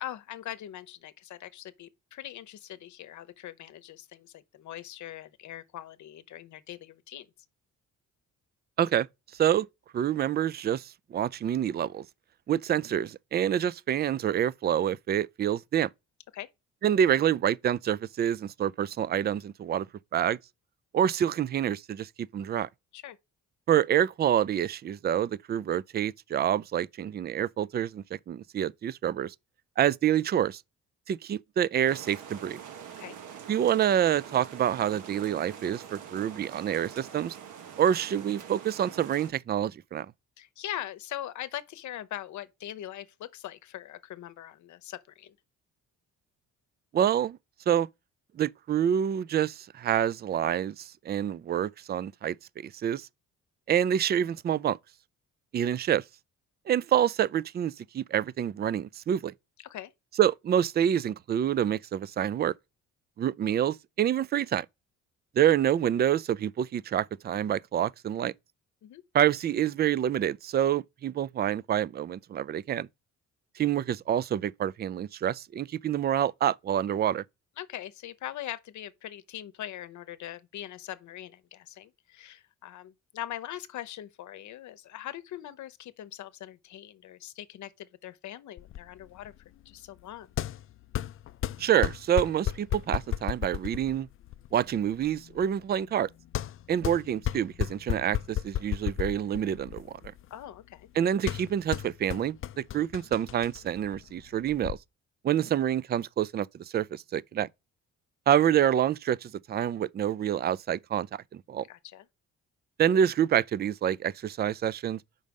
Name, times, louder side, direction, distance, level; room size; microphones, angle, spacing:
voice 1, 0.0-7.3 16.3-16.5 22.9-23.2 33.0-33.2 40.4-45.3 59.6-59.9 68.8-69.0 77.6-89.3 89.6-90.3 100.3-100.9 111.7-112.1, left 12 dB, 70° left, 0.8 m, -41 dB
voice 2, 9.3-9.7 9.9-12.0 12.5-15.9 16.8-19.9 20.1-20.4 20.9-22.7 23.7-29.3 29.8-30.6 31.1-32.6 33.5-37.4 37.8-40.1 46.9-47.4 47.7-47.9 48.4-52.4 52.6-53.1 53.7-54.8 55.5-56.0 56.7-59.3 60.2-62.5 63.2-64.7 65.4-68.3 69.1-72.9 73.6-77.2 91.6-94.1 94.5-96.1 96.7-99.9 101.0-104.8 105.2-107.5 108.3-111.1 111.3-111.6 112.8-115.0, right 10 dB, 35° right, 0.4 m, -27 dB
sound 1, 31.9-39.3, right 8 dB, 80° right, 1.4 m, -45 dB
sound 2, 88.6-104.8, left 12 dB, 45° left, 0.4 m, -35 dB
6.2 x 5.4 x 5.2 m
cardioid pair, 90°, 30 cm